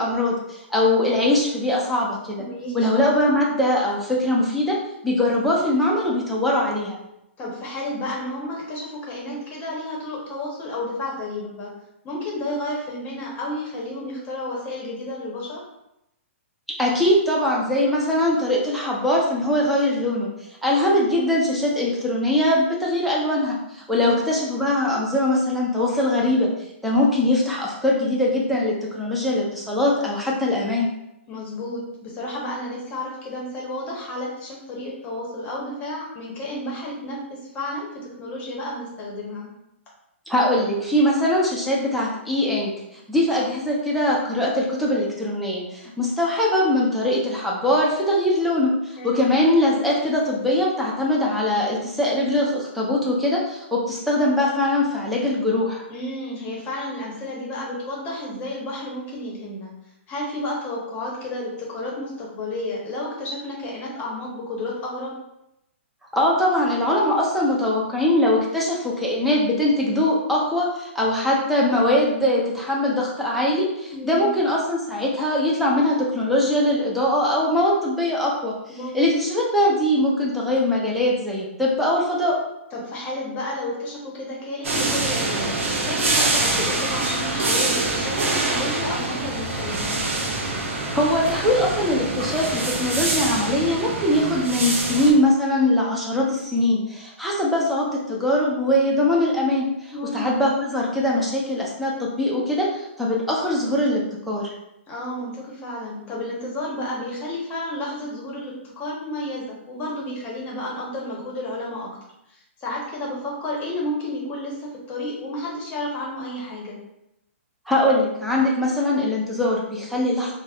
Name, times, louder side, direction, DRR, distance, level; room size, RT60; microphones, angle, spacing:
voice 1, 0.0-2.4 2.7-4.8 5.0-7.0 16.8-20.3 20.6-26.5 26.8-30.9 40.3-42.7 43.1-55.8 66.1-78.5 78.9-82.3 90.9-104.5 117.7-120.3, left 1 dB, ahead, -4 dB, 0.6 m, -21 dB
voice 2, 2.4-2.7 7.4-11.7 12.0-15.6 23.9-24.4 31.3-39.5 49.0-49.3 55.9-59.7 60.1-65.1 73.9-74.3 78.7-79.0 82.7-90.0 99.9-100.3 104.9-111.9 112.3-116.8, left 1 dB, 25° left, -3 dB, 0.9 m, -31 dB
sound 1, 84.6-95.1, right 2 dB, 80° right, 0.7 m, -25 dB
4.0 x 2.1 x 2.3 m, 0.85 s
hypercardioid pair, 140°, 7 cm